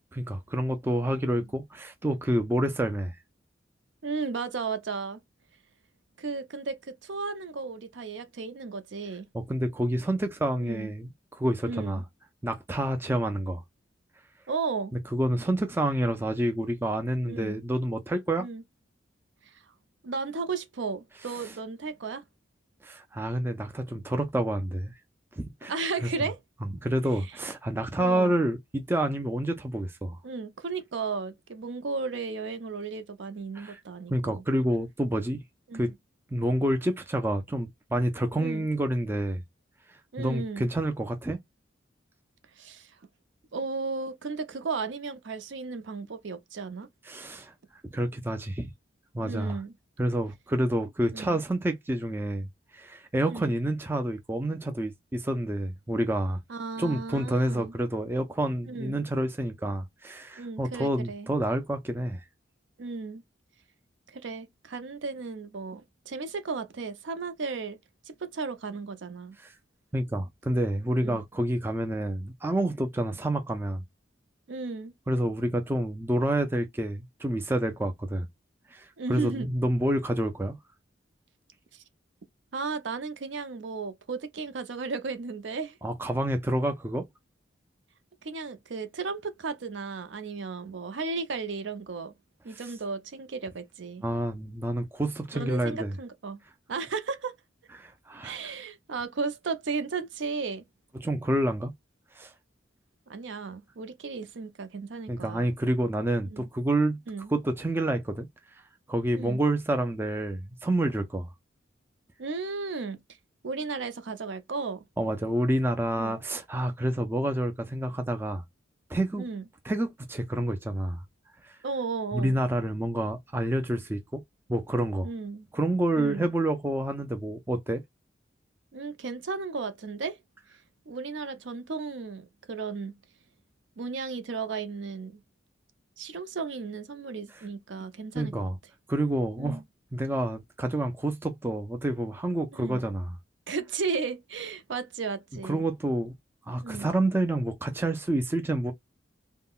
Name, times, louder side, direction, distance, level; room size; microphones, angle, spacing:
voice 1, 0.1-3.2 9.3-12.0 12.4-13.6 15.1-18.5 22.8-24.9 25.4-25.7 26.0-26.1 26.8-30.2 33.6-33.8 34.1-35.4 35.7-35.9 36.3-39.4 40.2-41.4 47.0-47.5 47.9-48.7 49.1-49.6 50.0-52.5 52.7-56.4 56.8-62.2 69.4-69.5 69.9-73.8 75.1-78.3 78.7-80.6 85.8-87.1 92.5-92.6 94.0-96.0 97.8-98.4 101.0-101.7 102.1-102.3 105.1-107.0 107.3-108.3 108.9-111.3 115.0-118.4 118.9-119.2 119.6-121.0 121.4-121.6 122.1-124.2 124.5-125.1 125.5-127.8 137.3-137.4 138.1-138.6 138.9-139.6 139.9-143.1 145.4-146.1 146.5-148.7, right 1 dB, 10° right, 0.3 m, -28 dB
voice 2, 4.0-5.2 6.2-9.3 10.6-10.9 11.7-12.0 14.5-14.9 17.3-17.6 18.4-18.6 20.0-22.2 25.7-26.4 28.0-28.3 30.2-34.4 35.7-35.9 38.4-38.7 40.1-40.7 42.6-42.9 43.5-46.9 49.2-49.7 51.1-51.4 53.3-53.5 56.5-57.7 58.7-59.0 60.4-61.3 62.8-63.2 64.1-67.8 68.1-69.4 70.5-70.6 71.0-71.2 74.5-74.9 79.0-79.5 82.5-85.8 88.2-92.1 92.4-94.0 95.3-96.4 96.7-97.4 98.2-100.6 103.1-105.5 106.3-106.5 107.1-107.3 109.1-109.4 112.2-113.0 113.4-114.8 116.0-116.1 119.2-119.4 121.6-122.3 125.0-125.5 125.9-126.3 128.7-130.2 130.9-132.9 133.8-135.2 136.0-138.5 139.4-139.6 142.5-142.8 143.5-145.6 146.6-146.9, right 4 dB, 75° right, 0.5 m, -34 dB
3.6 x 2.1 x 2.3 m
head